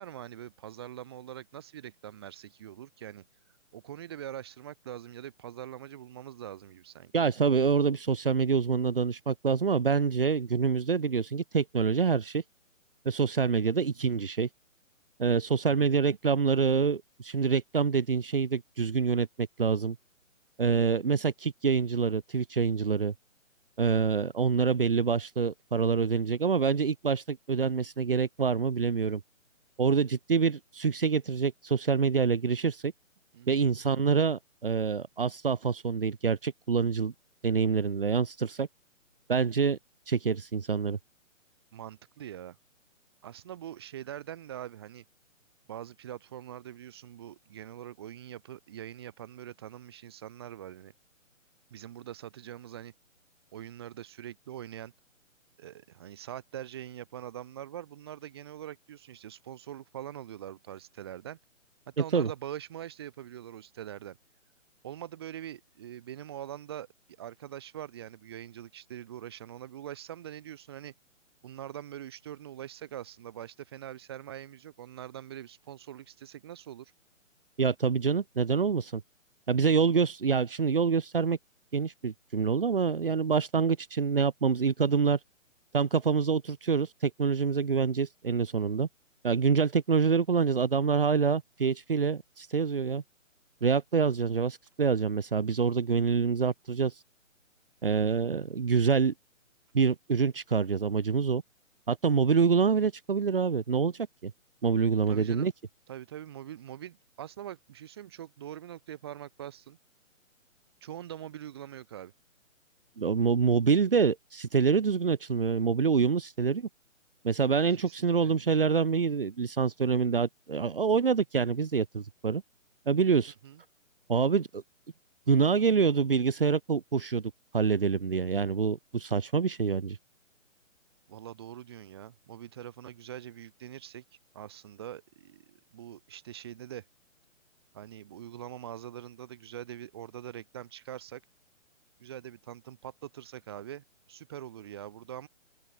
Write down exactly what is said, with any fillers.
var mı? Hani böyle pazarlama olarak nasıl bir reklam versek iyi olur ki? Hani o konuyu da bir araştırmak lazım ya da bir pazarlamacı bulmamız lazım gibi sanki. Ya tabii orada bir sosyal medya uzmanına danışmak lazım ama bence günümüzde biliyorsun ki teknoloji her şey ve sosyal medyada ikinci şey. Ee, sosyal medya reklamları, şimdi reklam dediğin şeyi de düzgün yönetmek lazım. Ee, mesela Kick yayıncıları, Twitch yayıncıları, e, onlara belli başlı paralar ödenecek ama bence ilk başta ödenmesine gerek var mı bilemiyorum. Orada ciddi bir sükse getirecek sosyal medyayla girişirsek Hı ve hı. insanlara e, asla fason değil gerçek kullanıcı deneyimlerini de yansıtırsak bence çekeriz insanları. Mantıklı ya. Aslında bu şeylerden de abi hani bazı platformlarda biliyorsun bu genel olarak oyun yapı yayını yapan böyle tanınmış insanlar var hani. Bizim burada satacağımız hani oyunları da sürekli oynayan e, hani saatlerce yayın yapan adamlar var. Bunlar da genel olarak diyorsun işte sponsorluk falan alıyorlar bu tarz sitelerden. E Hatta onlar tabii. da bağış maaş da yapabiliyorlar o sitelerden. Olmadı böyle bir e, benim o alanda bir arkadaş vardı yani bu yayıncılık işleriyle uğraşan ona bir ulaşsam da ne diyorsun hani bunlardan böyle üç dördüne ulaşsak aslında başta fena bir sermayemiz yok. Onlardan böyle bir sponsorluk istesek nasıl olur? Ya tabii canım, neden olmasın? Ya bize yol göster ya şimdi yol göstermek geniş bir cümle oldu ama yani başlangıç için ne yapmamız, ilk adımlar tam kafamızda oturtuyoruz. Teknolojimize güveneceğiz eninde sonunda. Ya güncel teknolojileri kullanacağız. Adamlar hala P H P ile site yazıyor ya. React'la yazacaksın, JavaScript'le yazacaksın mesela. Biz orada güvenilirliğimizi arttıracağız. Ee, güzel bir ürün çıkaracağız. Amacımız o. Hatta mobil uygulama bile çıkabilir abi. Ne olacak ki? Mobil uygulama Tabii dediğin ne canım. ki? Tabii tabii mobil mobil aslında bak bir şey söyleyeyim mi? Çok doğru bir noktaya parmak bastın. Çoğunda mobil uygulama yok abi. Mo mobilde siteleri düzgün açılmıyor. Yani mobile uyumlu siteleri yok. Mesela ben en çok sinir Kesinlikle. olduğum şeylerden biri lisans döneminde a- oynadık yani biz de yatırdık para. Ya Hı biliyorsun. hı. Abi gına geliyordu bilgisayara ko- koşuyorduk halledelim diye. Yani bu bu saçma bir şey bence. Valla doğru diyorsun ya. Mobil tarafına güzelce bir yüklenirsek aslında e, bu işte şeyde de hani bu uygulama mağazalarında da güzel de bir orada da reklam çıkarsak güzel de bir tanıtım patlatırsak abi süper olur ya. Burada ama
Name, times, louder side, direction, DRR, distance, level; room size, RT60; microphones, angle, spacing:
voice 1, 0.0-3.3 3.7-7.1 15.7-16.0 33.3-33.7 41.7-42.6 43.2-45.0 45.7-50.9 51.7-52.9 53.5-54.9 55.6-61.4 61.9-64.2 64.8-66.9 67.2-70.9 71.4-76.9 97.9-98.2 105.1-105.5 105.9-109.8 110.8-112.1 117.7-118.3 123.4-123.6 131.1-134.0 134.3-136.8 137.7-141.2 142.0-145.3, right 11 dB, 20° right, 4.1 m, -43 dB
voice 2, 7.1-12.4 13.1-14.5 15.2-20.0 20.6-23.1 23.8-29.2 29.8-32.9 33.5-37.1 37.4-38.7 39.3-39.8 40.1-41.0 62.1-62.3 77.6-79.0 79.5-81.4 81.7-85.2 85.7-88.9 89.2-93.0 93.6-97.0 97.8-99.1 99.7-101.4 101.9-104.3 104.6-105.5 113.0-116.7 117.2-122.4 122.9-123.3 124.1-124.6 125.3-130.0, right 6 dB, 45° right, 1.9 m, -26 dB
open air
hypercardioid pair, 180°, 39 cm